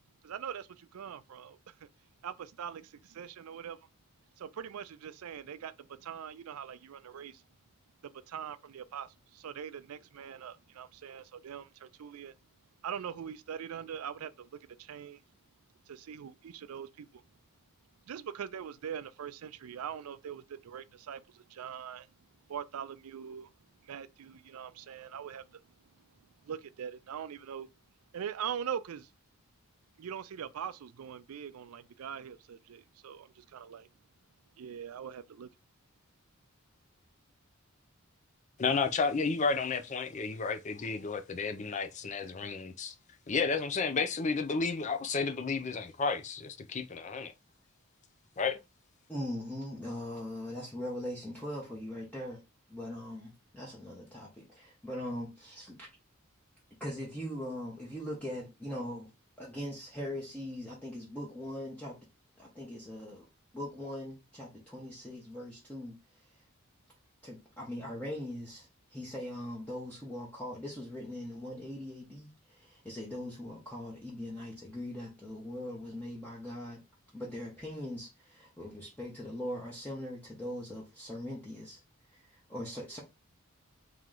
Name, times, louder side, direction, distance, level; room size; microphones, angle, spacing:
voice 1, 0.2-1.9 2.2-3.8 4.4-7.4 8.0-12.3 12.8-14.5 14.8-15.2 15.9-17.2 18.1-22.1 22.5-23.5 23.8-25.6 26.4-27.7 28.1-29.1 30.0-33.9 34.6-35.5, right 8 dB, 85° right, 0.4 m, -42 dB
voice 2, 38.6-42.9 43.3-47.3 48.4-48.6, left 4 dB, 35° left, 0.4 m, -32 dB
voice 3, 49.1-52.4 52.7-55.9 56.8-59.1 59.4-62.0 62.4-63.2 63.5-66.0 67.2-76.8 77.1-81.8 82.1-83.0, left 1 dB, 5° left, 0.9 m, -41 dB
3.1 x 3.0 x 3.7 m
head